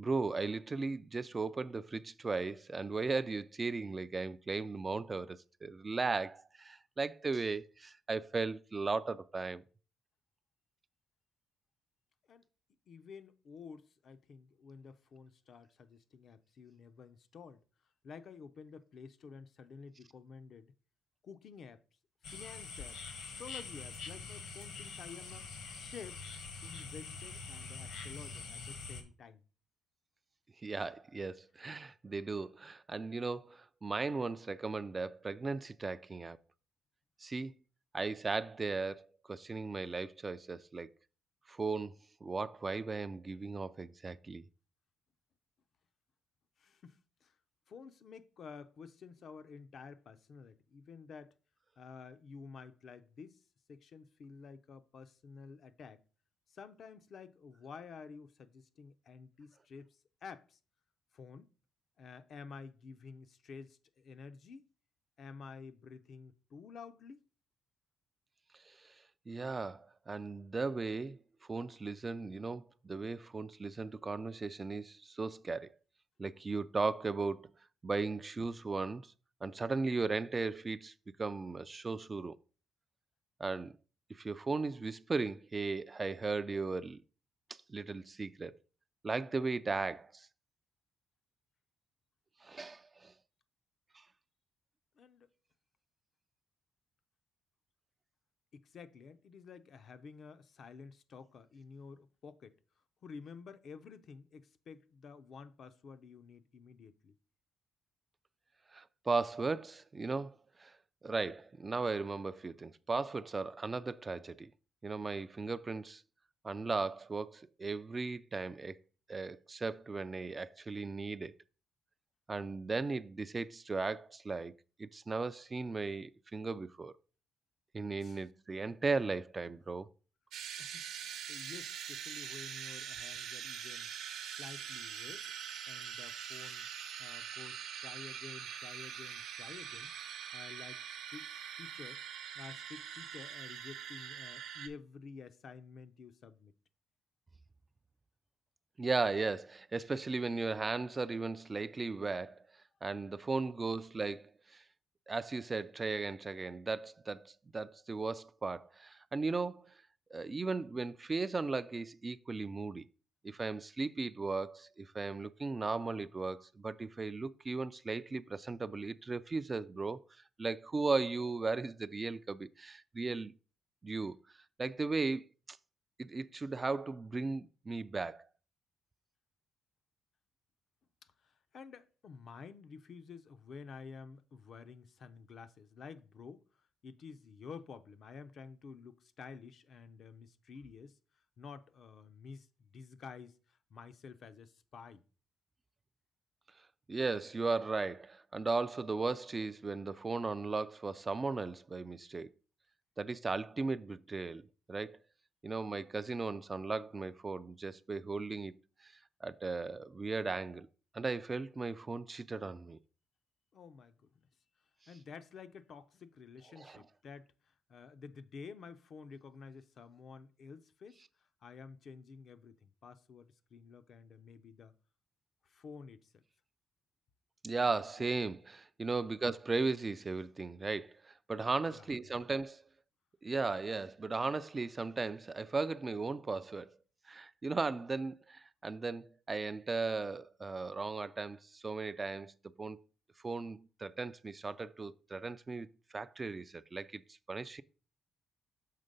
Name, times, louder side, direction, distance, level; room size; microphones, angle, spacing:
voice 1, 0.0-9.6 30.6-36.4 37.2-37.5 37.9-40.9 41.5-41.9 42.2-44.4 68.7-68.9 69.3-71.2 71.5-75.7 76.2-77.5 77.8-79.1 79.4-80.9 81.2-82.4 83.4-83.7 84.1-87.0 87.5-88.5 89.0-90.3 92.4-93.1 108.7-110.3 110.6-110.7 111.0-114.5 114.8-116.0 116.4-118.8 119.1-121.3 122.3-124.5 124.8-126.9 127.7-129.9 148.8-152.4 152.8-154.6 155.1-159.7 160.1-162.9 163.2-170.0 170.4-173.3 173.8-174.2 174.6-175.3 176.0-178.3 196.9-202.3 203.0-205.0 205.4-208.6 208.8-208.9 209.2-210.7 210.9-212.8 216.6-216.8 227.4-232.6 233.2-236.7 237.1-242.3 242.6-242.8 243.2-245.7 245.9-247.6, right 4 dB, 30° right, 0.3 m, -37 dB
voice 2, 12.9-17.6 18.0-20.7 21.2-21.8 22.2-26.3 26.6-29.4 46.6-47.4 47.7-51.3 51.8-53.4 53.7-56.0 56.5-60.6 61.1-61.5 62.0-64.7 65.2-67.2 95.0-95.3 98.5-102.6 103.0-107.2 128.0-128.2 130.6-133.9 134.2-135.3 135.7-136.7 137.0-139.9 140.3-142.0 142.3-146.5 181.0-195.0 213.5-214.3 214.9-224.7 225.4-226.2 228.0-228.1 229.0-229.1 231.7-232.1, left 5 dB, 60° left, 0.5 m, -51 dB
sound 1, 22.2-29.0, left 4 dB, 80° left, 1.2 m, -45 dB
sound 2, 130.3-144.7, right 8 dB, 90° right, 0.8 m, -44 dB
6.6 x 3.5 x 5.2 m
cardioid pair, 90°, 0 cm